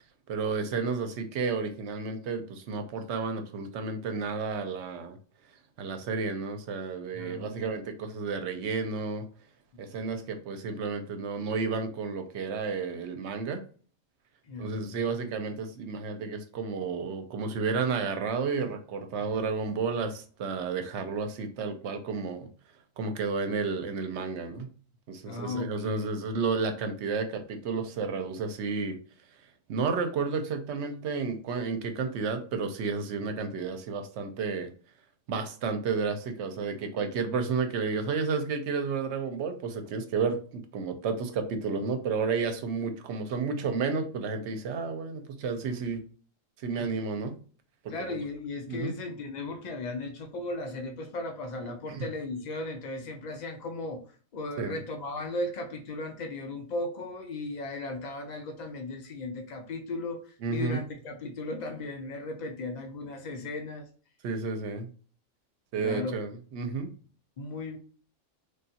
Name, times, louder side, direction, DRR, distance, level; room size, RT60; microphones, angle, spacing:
voice 1, 0.3-5.2 5.8-9.3 9.8-13.6 14.6-22.5 23.0-24.7 25.1-29.0 29.7-34.7 35.3-46.0 46.6-47.4 47.8-47.9 48.7-48.9 51.9-52.1 54.6-54.8 60.4-60.8 64.2-64.9 65.7-66.9, right 5 dB, 65° right, 7 dB, 0.8 m, -31 dB
voice 2, 7.1-7.6 14.4-15.0 25.3-26.1 47.9-54.0 54.3-63.9 65.8-66.1 67.4-67.8, left 2 dB, 85° left, 4 dB, 0.3 m, -36 dB
3.4 x 2.3 x 2.7 m, 0.40 s
omnidirectional pair, 1.4 m